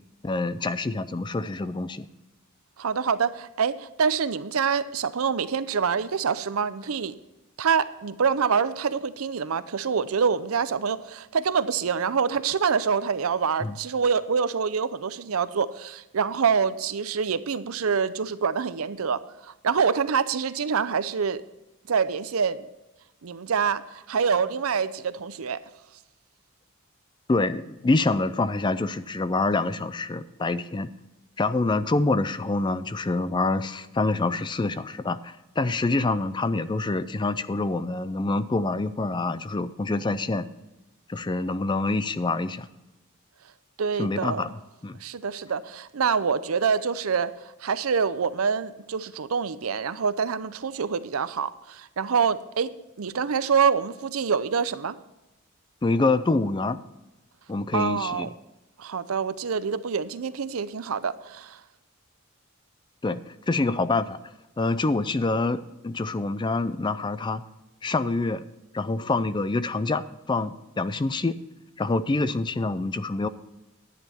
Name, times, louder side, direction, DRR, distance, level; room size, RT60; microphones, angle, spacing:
voice 1, 0.2-2.1 13.6-13.8 27.3-30.9 31.4-40.5 41.1-42.7 44.0-44.5 44.8-45.0 55.8-56.8 57.5-58.3 63.0-64.2 64.6-67.4 67.8-68.4 68.7-71.4 71.8-73.3, left 3 dB, 20° left, 14 dB, 0.4 m, -26 dB
voice 2, 2.8-7.2 7.6-21.4 21.9-22.7 23.2-25.6 43.8-44.5 45.0-52.7 53.0-55.0 57.7-58.3 58.8-61.6, right 6 dB, 80° right, 14 dB, 0.6 m, -26 dB
11.0 x 9.2 x 4.3 m, 1.0 s
head